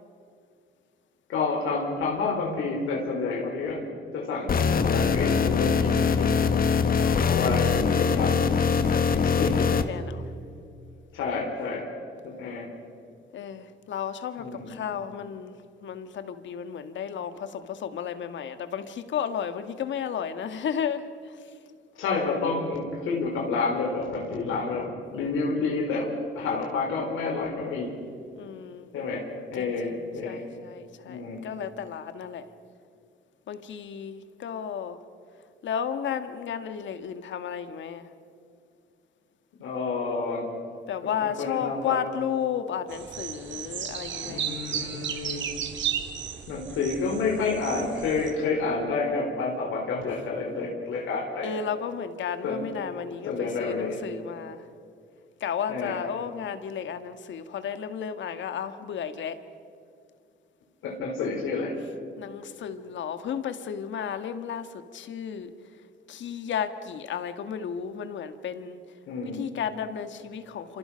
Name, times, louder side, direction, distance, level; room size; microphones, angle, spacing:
voice 1, 1.3-3.9 4.1-4.6 4.9-6.4 7.2-8.5 9.1-9.8 11.1-11.9 12.2-12.7 14.4-14.8 22.0-28.0 28.9-30.4 31.1-31.4 39.6-40.6 41.0-42.0 44.2-45.5 46.5-51.5 52.4-52.6 53.2-54.0 55.7-55.9 60.8-61.8 69.1-69.4, left 4 dB, 85° left, 4.4 m, -29 dB
sound 1, 4.5-9.8, left 5 dB, 50° left, 1.6 m, -23 dB
voice 2, 7.0-7.5 8.9-10.2 13.3-15.5 15.8-21.5 28.4-28.9 29.6-32.4 33.5-35.0 35.6-38.1 40.9-44.4 51.4-54.7 55.4-59.4 62.2-65.5 66.1-68.8 69.3-70.8, left 8 dB, 70° left, 1.8 m, -33 dB
sound 2, 42.9-48.3, right 8 dB, 65° right, 2.6 m, -34 dB
27.5 x 27.0 x 5.8 m
cardioid pair, 90°, 20 cm